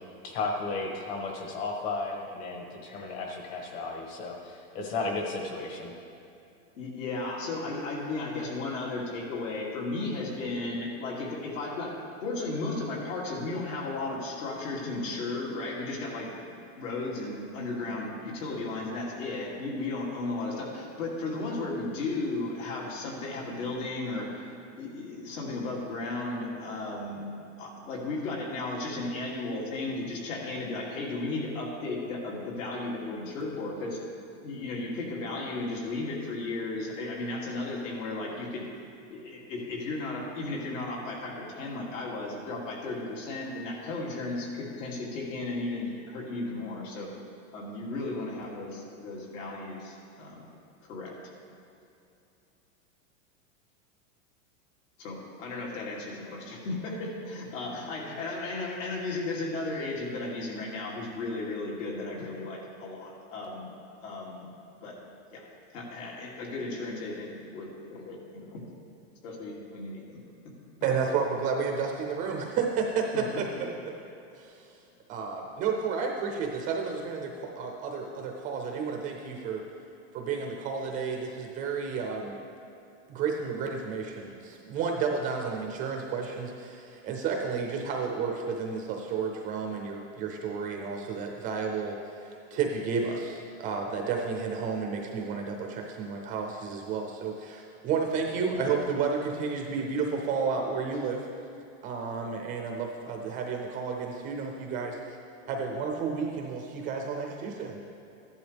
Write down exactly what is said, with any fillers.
calculate how much it's off by, and then determine the actual cash value. So it's not a good situation. Yeah, so I, I, yeah, I guess one other takeaway for me has been, like, if, if I've got, fortunately, most of my parks, we don't have a lot of structures to insure, right? We just got, like, roads and underground utility lines, and that's it. We, we don't own a lot of stuff. But for the ones where we do have something, have a building or something above ground, um, like we've got it now, it's just an annual thing to just check in and be like, hey, do we need to update the, the value that we're insured for? Because you know, you pick a value and just leave it for years. I mean, that's another thing where, like, you could, if, if you're not, even if you're not off by five or ten, like I was, if you're off by thirty percent, then that co-insurance could potentially kick in and even hurt you even more. So um, you really want to have those those values um, correct. So I don't know if that answers the question. uh, I, and, I, and, and I'm using, there's another agent that I'm using right now who's really, really good that I really like a lot. Um, A good insurance agent would, especially when you need them. And that's what we're glad we have Dusty in the room. uh, no, Corey, I appreciate this. I don't know if there's any other, uh, other other calls. I do want to thank you for for being on the call today. This is very um, great, some great information. One, double down on the insurance questions, and secondly, just how it works within the self-storage realm and your your story, and also that valuable tip you gave us. Uh, that definitely hit home and makes me want to double check some of my policies as well. So I want to thank you. I hope the weather continues to be a beautiful fall out where you live. Um, and I'd love uh, to have you on the call again soon. I hope you guys have a wonderful week, and we'll see you guys all next Tuesday.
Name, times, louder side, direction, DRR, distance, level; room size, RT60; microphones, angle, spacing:
voice 1, 0.2-5.9, left 3 dB, 45° left, 1 dB, 1.8 m, -34 dB
voice 2, 6.8-11.9 12.2-24.4 24.7-27.3 27.6-34.0 34.4-38.6 39.1-47.1 47.5-50.5 50.9-51.1 55.0-63.7 64.0-64.5 64.8-64.9 65.3-65.5 65.7-68.7 69.2-70.2 73.1-73.6, left 2 dB, 70° left, -3 dB, 2.8 m, -35 dB
voice 3, 70.8-73.9 74.3-74.7 75.1-79.6 80.1-82.4 83.1-101.3 101.8-105.0 105.5-107.8, right 5 dB, 20° right, 2 dB, 0.5 m, -31 dB
14.0 x 11.0 x 3.4 m, 2.7 s
supercardioid pair, 165°, 40 cm